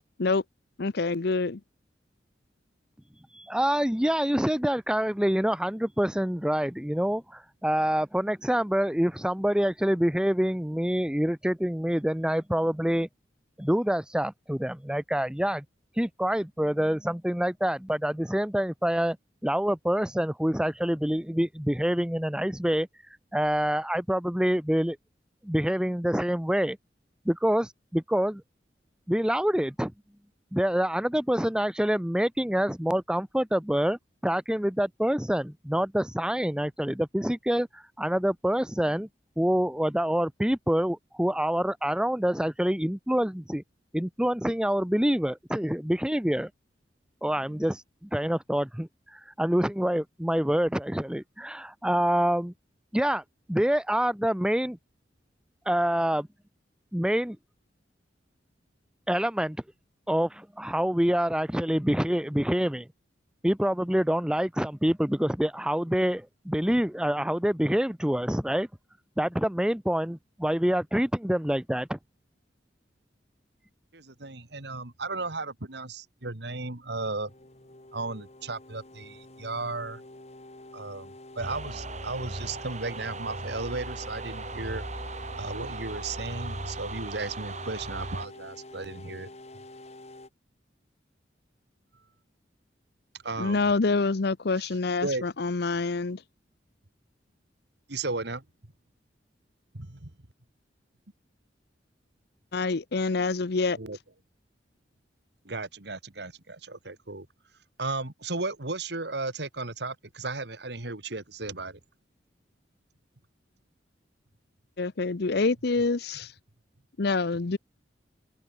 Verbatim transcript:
Nope. Okay, good. Uh, yeah, you said that correctly, you know, one hundred percent right. You know, uh, for an example, if somebody actually behaving me, irritating me, then I probably do that stuff to them. Like, uh, yeah, keep quiet, brother, something like that. But at the same time, if I uh, love a person who is actually be- be- behaving in a nice way, uh, I probably be behaving in the same way because because we loved it. The, another person actually making us more comfortable talking with that person, not the sign actually. The physical another person who or the or people who are around us actually influencing influencing our believer see, behavior. Oh, I'm just train of thought. I'm losing my my words actually. Um, yeah, they are the main uh, main element of how we are actually beha- behaving. We probably don't like some people because they how they believe uh, how they behave to us, right? That's the main point why we are treating them like that. Here's the thing, and um, I don't know how to pronounce your name. Uh, I want to chop it up the yard. Um, but I was I was just coming back down from off the elevator, so I didn't hear uh, what you were saying. So if you was asking me a question, I apologize because I didn't hear it. Um, No, there was no question asked but for on my end. you said what now? I end as of yet. Gotcha, gotcha, gotcha, gotcha. Okay, cool. Um, so what what's your uh, take on the topic? Because I haven't I didn't hear what you had to say about it. Okay, do atheists? No, do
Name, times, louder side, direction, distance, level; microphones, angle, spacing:
voice 1, 0.8-1.6 93.4-96.2 102.5-103.8 114.8-116.3 117.0-117.6, left 3 dB, 60° left, 0.7 m, -26 dB
voice 2, 3.3-13.1 13.6-15.6 16.0-19.2 19.4-22.9 23.3-25.0 25.4-26.8 27.3-28.4 29.1-29.9 30.5-39.1 39.4-43.6 43.9-46.5 47.2-52.5 52.9-53.2 53.5-54.8 55.7-56.3 56.9-57.4 59.1-59.6 60.1-62.9 63.4-68.7 69.2-72.0, equal, 5° right, 0.7 m, -26 dB
voice 3, 73.9-77.3 77.9-80.0 80.7-84.8 85.4-89.3 93.2-93.7 94.6-94.7 95.0-95.3 97.9-98.4 99.7-100.1 103.8-104.0 105.4-107.3 107.8-111.8, right 3 dB, 65° right, 2.3 m, -35 dB
sound 1, 77.2-90.3, left 2 dB, 40° left, 3.2 m, -47 dB
sound 2, 81.4-88.3, right 2 dB, 40° right, 4.6 m, -38 dB
head